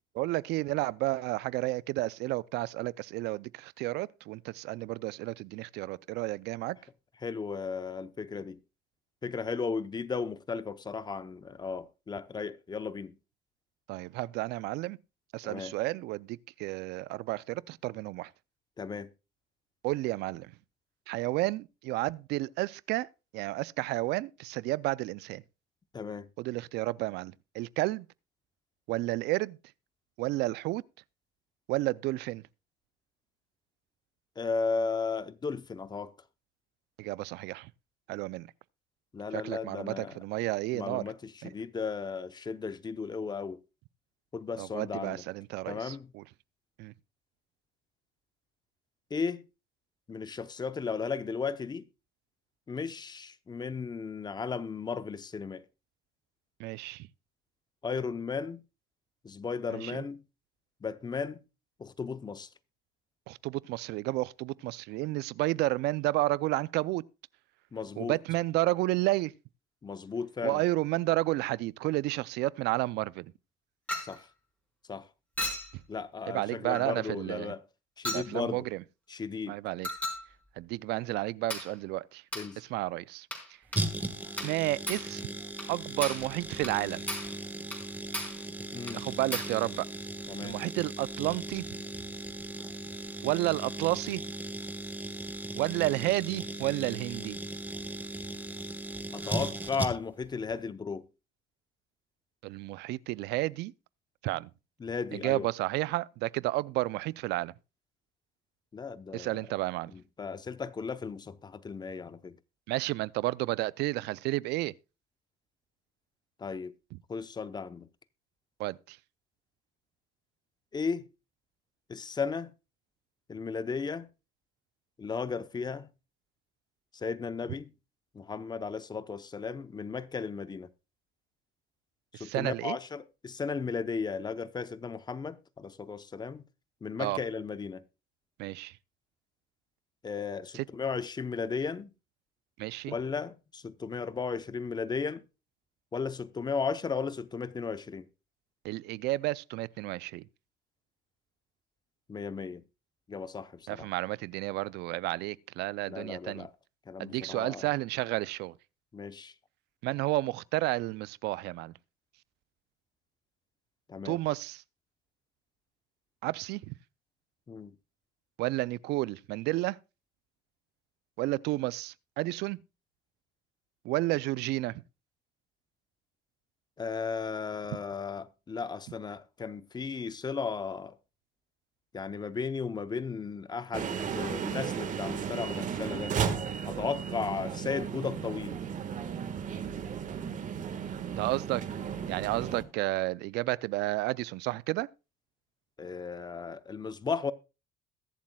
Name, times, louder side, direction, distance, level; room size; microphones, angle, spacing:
voice 1, 0.1-6.8 13.9-15.0 15.3-18.3 19.8-20.5 21.1-23.1 23.3-25.4 26.4-28.1 28.9-29.6 30.2-30.8 31.7-32.4 37.0-37.7 38.1-38.5 39.3-41.0 44.6-46.2 46.8-46.9 56.6-57.1 59.7-60.0 63.3-67.0 68.0-69.3 70.4-73.3 76.3-77.5 78.1-78.8 79.5-79.9 80.6-82.2 82.6-83.3 84.4-85.3 85.7-87.1 88.9-89.9 90.4-91.6 93.2-94.2 95.5-97.4 102.4-103.7 104.2-104.5 105.1-107.5 109.1-109.9 112.7-114.7 118.6-119.0 132.1-132.8 137.0-137.2 138.4-138.7 140.5-140.6 142.6-142.9 148.6-150.2 153.7-156.5 157.0-158.5 159.8-161.7 164.0-164.6 166.2-166.8 168.4-169.8 171.2-172.6 173.8-174.8 191.2-191.6 192.1-194.9, right 18 dB, 85° right, 0.4 m, -31 dB
voice 2, 7.2-8.6 9.2-13.2 15.4-15.7 18.8-19.1 25.9-26.3 34.4-36.1 39.1-40.2 40.7-43.6 44.3-45.2 45.7-46.1 49.1-49.4 50.1-51.8 52.7-55.6 57.8-58.6 59.2-60.2 60.8-61.4 61.8-62.5 67.7-68.2 69.8-70.6 74.0-74.3 74.9-75.1 75.9-77.6 78.0-78.7 79.1-79.6 82.3-82.6 88.7-89.0 90.3-90.6 99.1-101.1 104.8-105.5 108.7-109.4 109.9-112.4 116.4-116.7 117.1-117.9 120.7-121.1 121.9-122.5 123.3-124.1 125.0-125.9 126.9-127.7 128.1-130.7 132.1-136.4 136.8-137.8 140.0-141.9 142.9-145.2 145.9-148.1 152.1-152.6 153.1-153.9 155.9-156.5 156.9-157.7 158.9-159.3 163.9-164.2 167.5-167.8 176.8-181.0 181.9-186.2 186.6-188.6 195.8-197.3, left 5 dB, 25° left, 0.7 m, -35 dB
Chink clink, 73.9-74.2 75.4-75.7 76.7-76.9 78.0-78.3 79.8-80.3 81.5-81.7 82.3-82.5 83.3-83.5 83.7-83.9 84.4-84.6 84.9-85.1 85.6-85.7 86.0-86.3 86.6-86.8 87.1-87.4 87.7-87.8 88.1-88.4 88.9-89.0 89.3-89.6, left 1 dB, 10° left, 3.6 m, -36 dB
sound 1, 83.7-100.3 100.5-100.6, right 1 dB, 10° right, 1.3 m, -38 dB
sound 2, 183.7-192.6, right 7 dB, 50° right, 1.5 m, -35 dB
21.5 x 7.3 x 2.2 m
cardioid pair, 110°, 17 cm